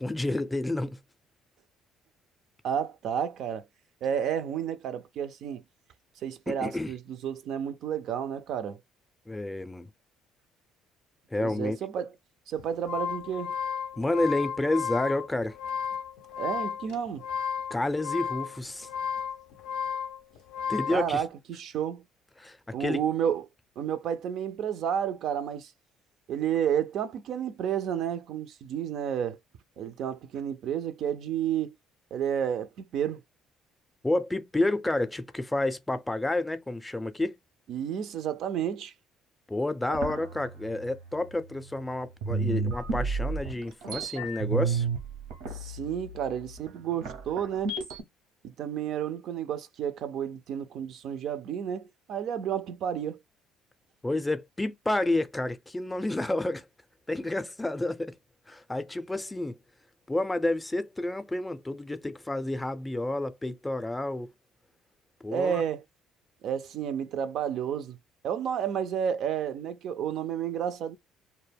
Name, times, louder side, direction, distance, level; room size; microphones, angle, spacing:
voice 1, 0.0-1.0 6.5-6.9 9.3-9.9 11.3-11.8 14.0-15.6 17.7-18.9 20.7-21.2 22.4-23.0 34.0-37.3 39.5-44.9 54.0-56.6 57.1-58.1 58.5-59.6 60.1-64.3 65.2-65.6, left 2 dB, 15° left, 0.4 m, -30 dB
voice 2, 2.6-3.6 4.0-5.6 6.2-8.8 11.4-12.1 12.5-13.5 16.4-17.2 20.9-22.0 22.7-23.4 23.8-25.7 26.3-29.4 29.8-31.7 32.1-33.2 37.7-38.9 45.5-47.8 48.4-53.2 65.3-65.8 66.4-68.0 68.2-71.0, right 9 dB, 65° right, 0.3 m, -31 dB
sound 1, 12.6-21.1, left 7 dB, 80° left, 0.3 m, -33 dB
sound 2, 39.9-41.8 42.2-48.0, right 4 dB, 85° right, 0.7 m, -32 dB
2.1 x 2.0 x 3.3 m
supercardioid pair, 80°, 0 cm